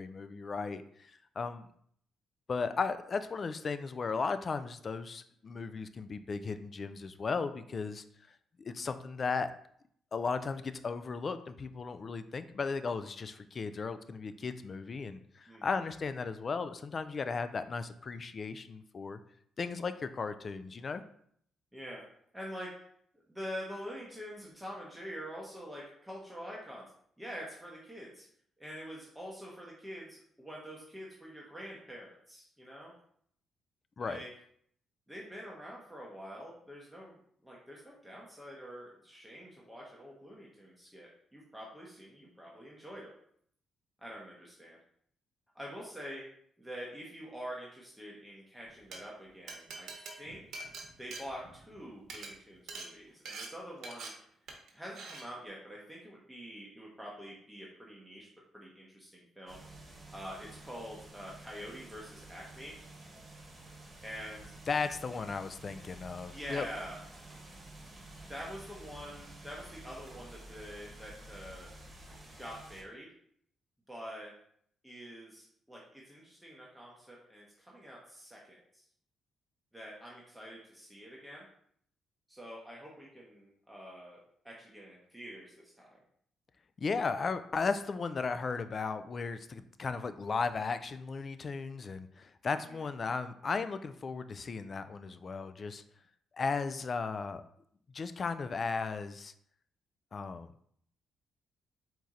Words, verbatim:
movie, right? Um, but I that's one of those things where a lot of times those movies can be big hidden gems as well because it's something that a lot of times gets overlooked and people don't really think about it. They think, oh, it's just for kids or oh, it's going to be a kids movie. And I Mhm. understand that as well. But sometimes you got to have that nice appreciation for things like your cartoons, you know? Yeah, and, like, the the Looney Tunes and Tom and Jerry are also, like, cultural icons. Yeah, it's for the kids, and it was also for the kids when those kids were your grandparents, you know? Right. Like, they've been around for a while. There's no like, there's no downside or shame to watch an old Looney Tunes skit. You've probably seen seen, you probably enjoyed them. I don't understand. I will say that if you are interested in catching that up again, I think they bought two Looney Tunes movies, and this other one hasn't come out yet, but I think it would be it would probably be a pretty niche but pretty interesting film. Uh, it's called uh, Coyote versus Acme, and That's the one I was thinking of. Yep. yeah, that was the one. That was the other one that the that uh, got buried, but is like it's an interesting enough concept, and it's coming out second that I'm excited to see it again. So I hope we can uh, actually get it in theaters this time. Yeah, I, I, that's the one that I heard about, where it's the kind of like live action Looney Tunes, and that's hmm one that I'm I am looking forward to seeing that one as well. Just as uh, just kind of as um,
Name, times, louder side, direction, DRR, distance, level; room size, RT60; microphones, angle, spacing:
voice 1, 0.0-1.7 2.5-8.0 8.6-9.5 10.1-19.2 19.6-21.0 34.0-34.2 64.7-66.7 86.8-95.8 96.4-97.4 97.9-99.3 100.1-100.5, left 4 dB, 40° left, 11 dB, 0.3 m, -36 dB
voice 2, 15.5-15.8 21.7-22.0 22.3-22.8 23.3-26.8 27.2-28.3 28.6-32.9 34.0-34.3 35.1-37.2 37.4-43.1 44.0-44.8 45.5-46.2 46.6-50.4 51.0-54.1 54.7-58.3 58.5-59.7 60.1-62.8 64.0-64.5 66.3-67.0 68.3-71.7 72.4-73.1 73.9-74.3 74.8-78.8 79.7-81.5 82.3-86.0 92.5-92.8, equal, 5° right, -4 dB, 0.9 m, -46 dB
Glass, 48.7-49.0 49.5-51.8 52.0-52.3 52.7-52.9 53.3-53.5 53.8-54.1 54.5-54.7 55.0-55.2, right 3 dB, 70° right, 1.0 m, -44 dB
sound 1, 59.5-72.8, right 2 dB, 25° right, 1.2 m, -51 dB
4.4 x 2.7 x 3.7 m, 0.65 s
cardioid pair, 90°, 0 cm